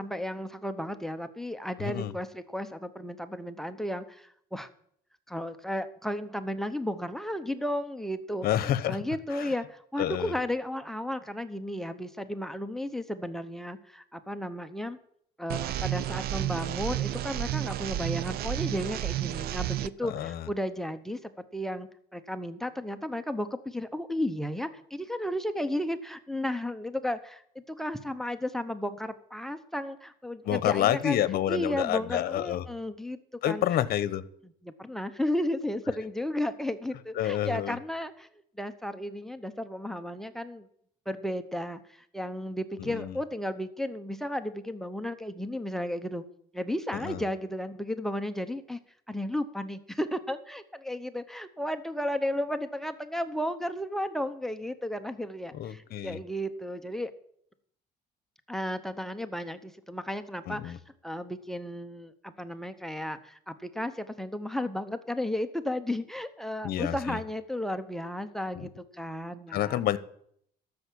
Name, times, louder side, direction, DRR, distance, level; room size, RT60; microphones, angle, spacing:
voice 1, 0.0-4.7 5.3-15.0 15.4-31.2 31.5-33.2 33.5-33.6 34.6-38.3 38.6-40.7 41.1-46.2 46.5-48.8 49.1-57.1 58.5-60.8 61.0-69.8, left 1 dB, ahead, 12 dB, 0.9 m, -34 dB
voice 2, 1.8-2.1 8.4-9.0 9.3-9.5 10.0-10.3 20.0-20.5 30.4-32.7 33.4-34.2 37.1-37.8 42.9-43.2 46.9-47.2 55.5-56.2 60.5-60.8 66.6-67.2 68.5-68.7 69.5-70.0, left 12 dB, 65° left, 15 dB, 0.9 m, -29 dB
sound 1, 15.5-19.9, right 13 dB, 65° right, 0.5 m, -31 dB
13.0 x 6.9 x 8.5 m, 0.67 s
cardioid pair, 110°, 17 cm